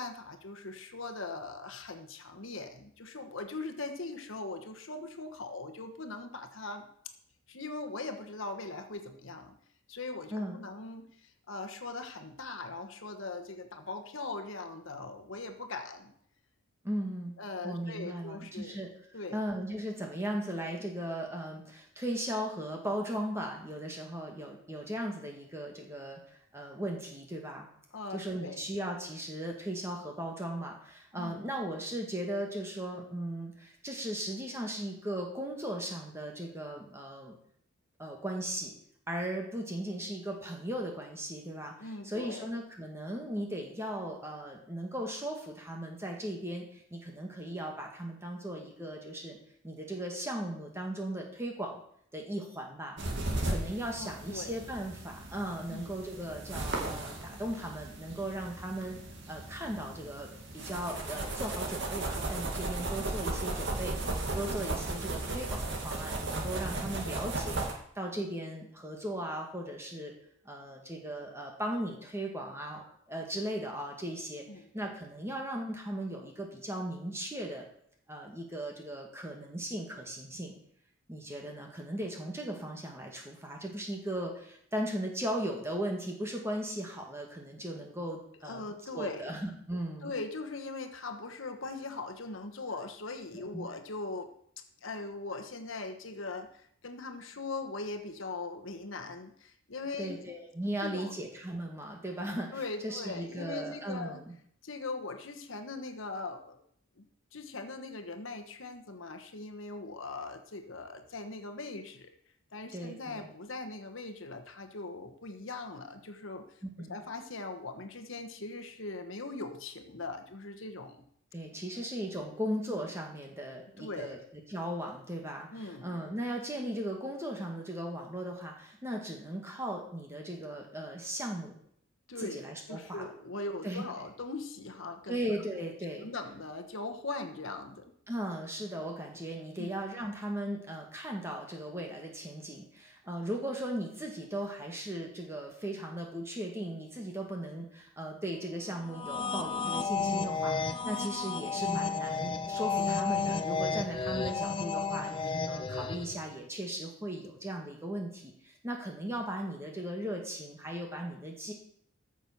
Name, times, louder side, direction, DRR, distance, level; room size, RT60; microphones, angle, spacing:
voice 1, 0.0-6.9 7.5-9.6 9.9-16.1 17.4-18.8 19.1-19.4 27.9-28.6 31.1-31.4 41.8-42.5 54.0-54.5 55.7-55.9 74.5-74.7 88.4-89.4 90.0-94.3 94.8-100.3 100.8-101.1 102.5-104.2 104.6-106.6 107.0-107.1 107.3-112.1 112.5-116.4 116.8-121.0 123.8-124.2 125.5-125.9 132.1-135.2 136.0-137.8 139.6-139.7, left 3 dB, 70° left, 6 dB, 1.2 m, -40 dB
voice 2, 16.8-17.4 17.6-18.9 19.3-26.2 26.5-27.7 28.1-37.3 38.0-38.7 39.1-49.4 49.6-51.8 52.1-53.0 53.2-59.0 59.3-60.3 60.5-70.1 70.4-74.5 74.7-77.6 78.1-80.6 81.1-88.6 88.9-90.1 93.3-93.7 100.0-104.3 112.7-113.3 116.8-117.0 121.3-124.2 124.5-131.5 132.2-133.1 133.6-133.8 135.1-136.1 138.1-161.5, right 1 dB, 15° right, 1 dB, 2.1 m, -37 dB
sound 1, 53.0-67.7, right 2 dB, 60° right, 2.2 m, -36 dB
sound 2, 148.9-156.2, left 5 dB, 25° left, 0.4 m, -32 dB
14.0 x 6.3 x 6.1 m, 0.66 s
head